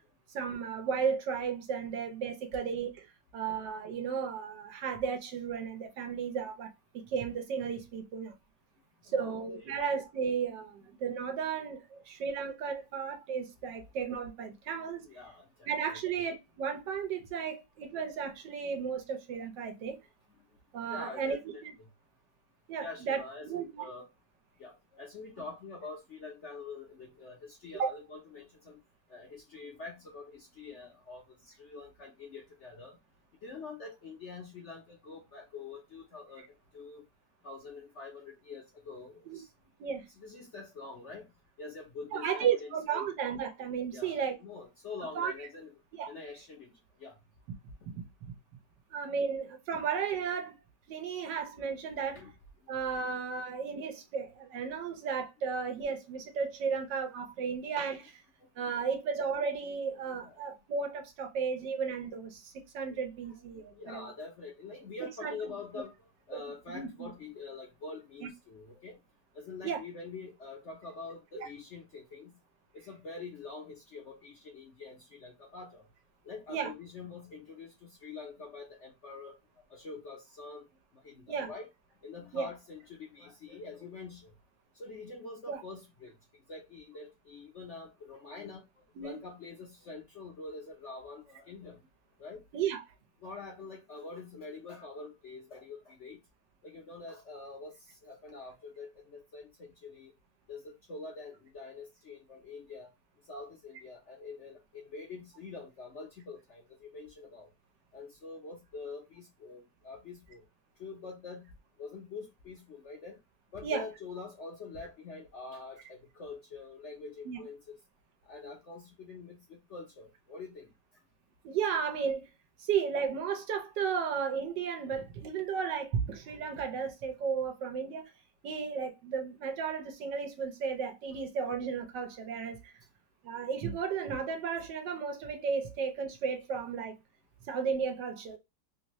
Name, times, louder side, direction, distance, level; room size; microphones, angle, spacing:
voice 1, 0.3-3.1 3.3-8.3 9.1-15.0 15.7-20.0 20.7-21.7 22.7-23.9 27.7-27.9 39.3-39.4 39.8-40.1 42.1-44.4 45.1-45.3 46.0-46.1 47.9-48.3 48.9-50.6 50.9-52.2 52.7-58.2 58.6-64.1 65.2-65.5 66.3-67.1 68.2-68.3 69.6-69.8 76.5-76.7 81.3-81.5 82.3-82.5 85.5-85.6 89.0-89.2 92.5-92.8 113.6-113.9 117.2-117.4 121.4-122.3 122.6-128.1 128.4-132.7 133.2-137.0 137.4-138.4, right 6 dB, 75° right, 1.4 m, -34 dB
voice 2, 9.1-9.8 15.0-16.0 20.9-21.9 22.8-24.1 24.6-28.8 29.1-33.0 33.4-36.5 36.7-37.1 37.4-39.5 40.2-41.3 41.6-43.1 43.9-45.7 46.1-46.7 47.0-47.2 49.7-49.8 52.1-52.3 60.1-60.4 63.3-63.4 63.7-65.9 66.3-69.0 69.3-72.4 72.7-75.8 76.2-79.3 79.7-80.7 81.0-81.7 82.0-84.3 84.8-86.1 86.5-88.6 89.0-91.8 92.2-92.4 93.2-96.2 96.6-97.7 98.0-100.1 100.5-102.9 103.3-107.5 107.9-110.4 110.8-111.5 111.8-113.2 113.5-117.8 118.3-120.7, left 4 dB, 55° left, 0.8 m, -45 dB
3.4 x 2.6 x 2.9 m
omnidirectional pair, 2.0 m